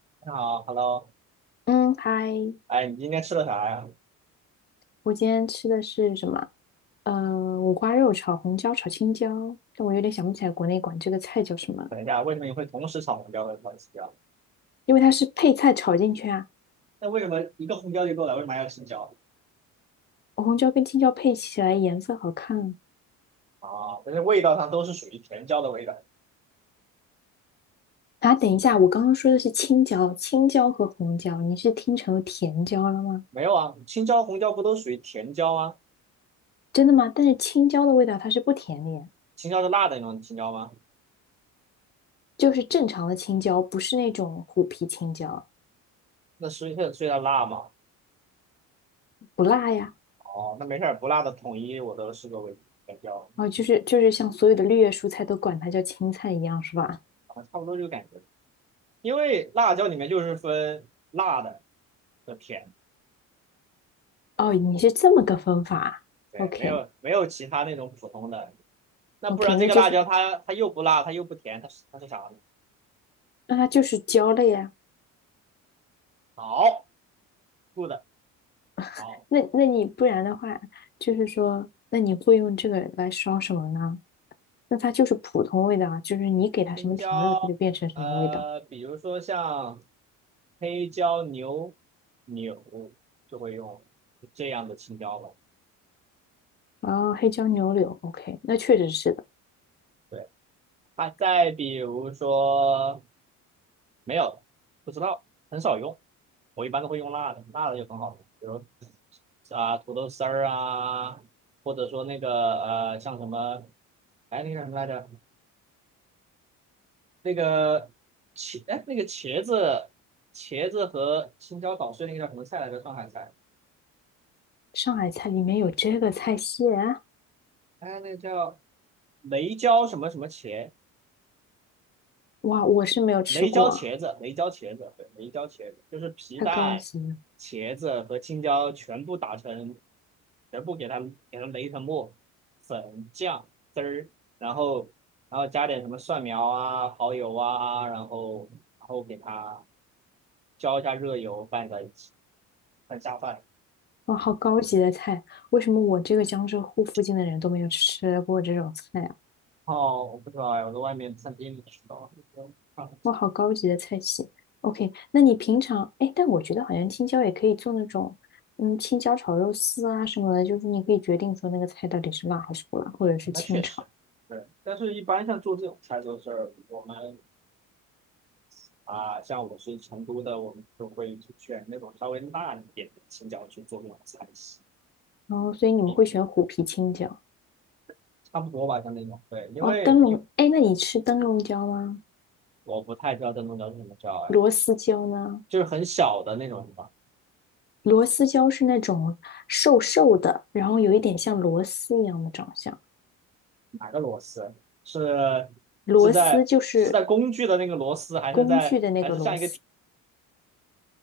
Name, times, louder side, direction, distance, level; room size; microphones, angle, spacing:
voice 1, 0.2-1.0 2.7-3.9 11.9-14.1 17.0-19.1 23.6-26.0 33.3-35.7 39.4-40.7 46.4-47.7 50.3-52.6 52.9-53.3 57.4-58.2 59.0-60.8 61.1-61.6 62.3-62.7 66.3-68.5 69.2-72.4 76.4-76.8 77.8-78.0 79.0-79.2 86.8-87.5 88.0-89.8 90.6-91.7 92.3-92.9 93.3-93.8 94.4-95.3 100.1-100.3 101.0-103.0 104.1-104.4 104.9-105.2 105.5-106.0 106.6-108.2 108.4-108.6 109.5-111.2 111.7-113.7 114.3-115.1 117.2-117.9 118.4-119.9 120.3-123.3 127.8-128.5 129.2-130.7 133.3-136.8 137.4-139.8 140.5-142.1 142.7-143.4 143.8-144.1 144.4-144.9 145.3-148.5 148.9-149.6 150.6-152.1 152.9-153.4 159.7-161.6 161.9-162.1 162.4-162.5 162.8-162.9 173.3-173.8 174.3-177.2 178.6-181.2 181.5-184.6 185.9-186.0 188.3-190.2 192.7-194.3 195.5-196.9 203.8-204.5 204.9-205.5 206.0-206.4 206.8-208.8 209.0-209.6, right 5 dB, 20° right, 0.4 m, -28 dB
voice 2, 1.7-2.6 5.1-6.4 7.1-11.9 14.9-16.4 20.4-22.7 28.2-33.2 36.7-39.1 42.4-45.4 49.4-49.9 53.4-57.0 64.4-66.0 66.4-66.8 69.3-69.8 73.5-74.7 78.8-79.0 79.3-80.6 81.0-84.0 84.7-88.4 96.8-99.1 124.7-127.0 132.4-133.7 136.4-137.1 154.1-159.1 163.0-164.3 164.6-168.1 168.6-173.7 185.3-187.1 189.6-192.0 194.3-195.4 197.8-202.8 205.9-206.9 208.3-209.6, left 8 dB, 30° left, 0.9 m, -23 dB
5.6 x 3.8 x 5.0 m
cardioid pair, 130°, 32 cm